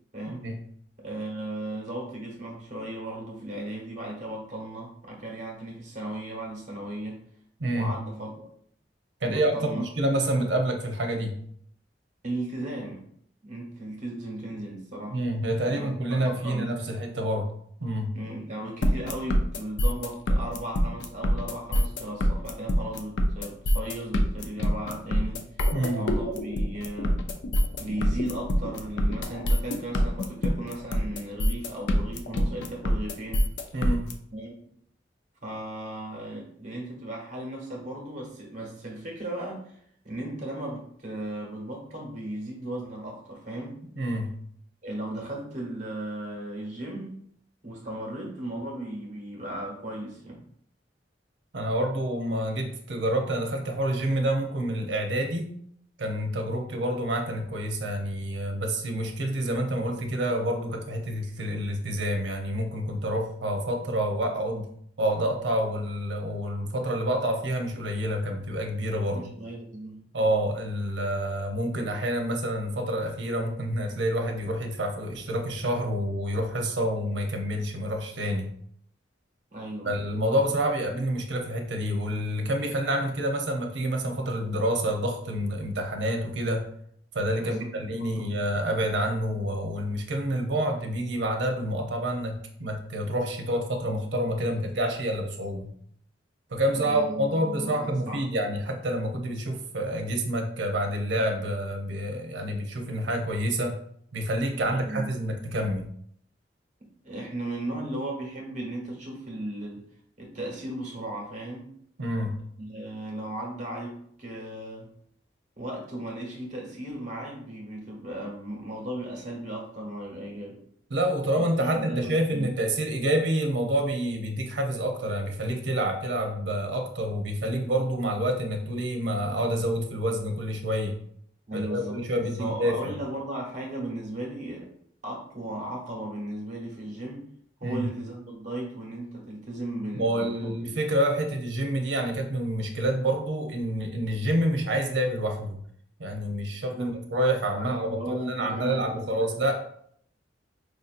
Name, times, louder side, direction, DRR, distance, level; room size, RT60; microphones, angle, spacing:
voice 1, 0.1-0.5 1.0-7.2 7.7-8.5 9.2-9.8 12.2-13.1 13.4-15.2 15.6-16.9 18.1-25.4 26.0-27.2 27.8-33.5 34.3-34.5 35.4-43.7 44.8-47.2 47.6-50.4 69.1-70.0 79.5-80.0 87.4-87.7 88.0-88.3 96.7-98.3 104.7-105.1 107.0-109.8 110.2-111.7 112.6-114.9 115.6-120.6 121.4-122.5 131.5-134.7 135.0-137.2 137.6-140.7 146.7-147.0 147.6-149.3, right 1 dB, 45° right, -2 dB, 1.2 m, -36 dB
voice 2, 7.6-7.9 9.2-11.4 15.1-17.5 17.8-18.1 25.7-26.0 33.7-34.1 44.0-44.3 51.5-55.5 56.0-64.7 65.0-69.3 70.1-78.5 79.8-86.7 87.1-95.7 96.5-103.8 104.1-105.9 112.0-112.4 120.9-130.9 131.5-132.9 137.6-137.9 139.9-145.6 146.0-149.5, right 1 dB, 80° right, 3 dB, 0.7 m, -28 dB
sound 1, 18.8-34.1, equal, 85° left, 0.5 m, -25 dB
4.7 x 2.7 x 2.5 m, 0.65 s
head